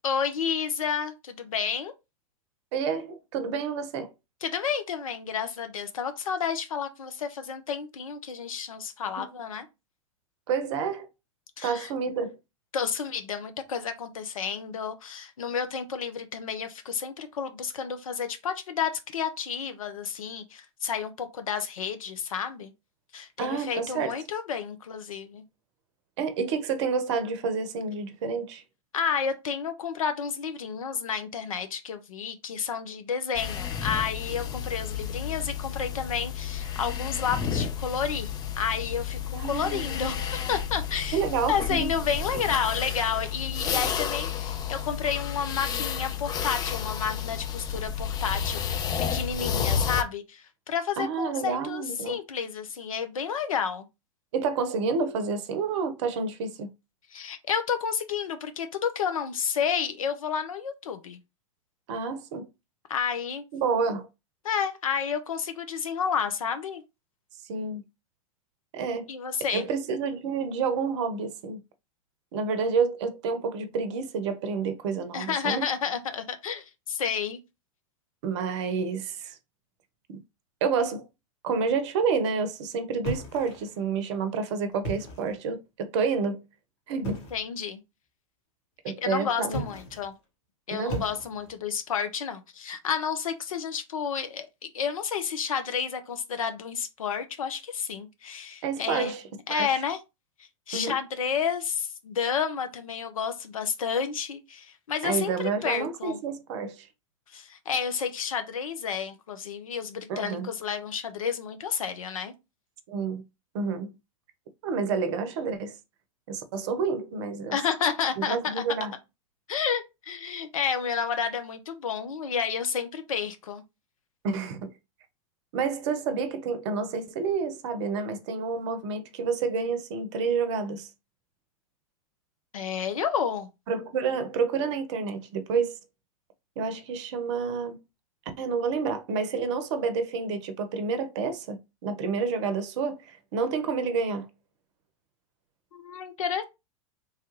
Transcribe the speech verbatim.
Oi, Isa, tudo bem? Oiê, tudo bem e você? Tudo bem também, graças a Deus. Tava com saudade de falar com você, fazia um tempinho que a gente não se falava, né? Pois é, tá sumida. Tô sumida, muita coisa acontecendo. No meu tempo livre também eu fico sempre colo- buscando fazer, tipo, atividades criativas, assim, sair um pouco das redes, sabe? Tem me Ah, tá feito certo. muito bem, inclusive. É, e o que que você tem gostado de fazer assim de diferente? Ah, eu tenho comprado uns livrinhos na internet que eu vi que são de desenho. Aí eu comprei os livrinhos e comprei também alguns lápis de colorir. Aí eu fico colorindo. Que legal. Tá sendo bem legal, legal. E, e aí também eu comprei uma maquininha portátil, uma máquina de costura portátil, pequenininha, sabe? Pra fazer Ah, legal, consertos legal. simples, assim, é bem legal. E tá conseguindo fazer assim ou tá achando difícil? Eu tô conseguindo, porque tudo que eu não sei, eu vou lá no YouTube. Ah, sim. Aí Boa. Aí eu consigo desenrolar, sabe? Sim. É, E eu você? preciso de, de algum hobby assim. Na verdade, eu, eu tenho um pouco de preguiça de aprender coisa nova, sabe? Sei. Mas eu gosto, como eu já te falei, né? Eu sou sempre do esporte, assim, me chamar pra fazer qualquer esporte, eu, eu tô indo. Entendi. Eu Eu não tenho gosto pra... muito. Eu não Não? gosto muito do esporte, não. A não ser que seja, tipo, eu não sei se xadrez é considerado um esporte, eu acho que sim. É esporte, É, é, esporte. né? Uhum. Xadrez, dama também eu gosto bastante, mas eu Aí, sempre dama, eu já não sei se perco. é esporte. É, eu sei que xadrez é, inclusive, os britânicos Uhum. levam xadrez muito a sério, né? Sim. Uhum. Ah, mas é legal xadrez. Eu só sou ruim, mas eu, eu gosto de jogar. É, o meu namorado é muito bom e aí eu sempre perco. Mas tu sabia que tem, eu não sei se ele sabe, né? Mas tem um movimento que você ganha, assim, em três jogadas. Sério? Procura, procura na internet depois. Eu acho que chama. É, não vou lembrar. Mas se ele não souber defender, tipo, a primeira peça, na primeira jogada sua, não tem como ele ganhar. Ah, interessante.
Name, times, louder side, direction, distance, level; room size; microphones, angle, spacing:
voice 1, 0.0-1.9 4.4-9.7 11.6-11.9 12.7-22.7 23.1-25.4 28.9-38.3 38.6-39.2 39.4-41.2 41.5-53.9 57.1-61.2 62.9-63.4 64.4-66.8 69.1-69.6 75.1-77.4 87.3-87.8 89.0-90.1 90.7-99.1 99.5-100.0 100.7-105.3 105.6-106.2 107.3-112.3 117.5-118.6 119.5-123.6 132.5-133.5 145.7-146.4, left 7 dB, 75° left, 0.6 m, -31 dB
voice 2, 2.7-4.1 9.2-9.3 10.5-11.1 11.6-12.4 23.4-24.2 26.2-28.6 39.3-40.0 41.1-41.9 51.0-52.2 54.3-56.7 61.9-62.5 63.5-64.1 67.5-67.8 68.7-69.1 69.5-71.6 72.3-75.7 78.2-79.4 80.1-80.2 80.6-81.1 81.4-86.4 86.9-87.2 88.8-89.6 90.7-91.1 98.6-99.2 99.5-99.8 100.7-101.0 105.0-106.9 110.1-110.5 112.9-113.2 113.5-113.9 114.6-115.8 116.3-117.6 118.2-118.9 124.2-124.7 125.5-130.9 133.7-135.8 136.6-137.8 138.4-144.3, right 5 dB, 55° right, 0.7 m, -29 dB
sound 1, 33.3-50.0, left 8 dB, 25° left, 0.4 m, -31 dB
box-dropping-with-stones, 83.0-83.8 84.7-85.4 87.0-87.5 89.4-90.1 90.9-91.6, right 1 dB, 55° left, 1.2 m, -36 dB
3.3 x 2.3 x 2.9 m
hypercardioid pair, 100°, 17 cm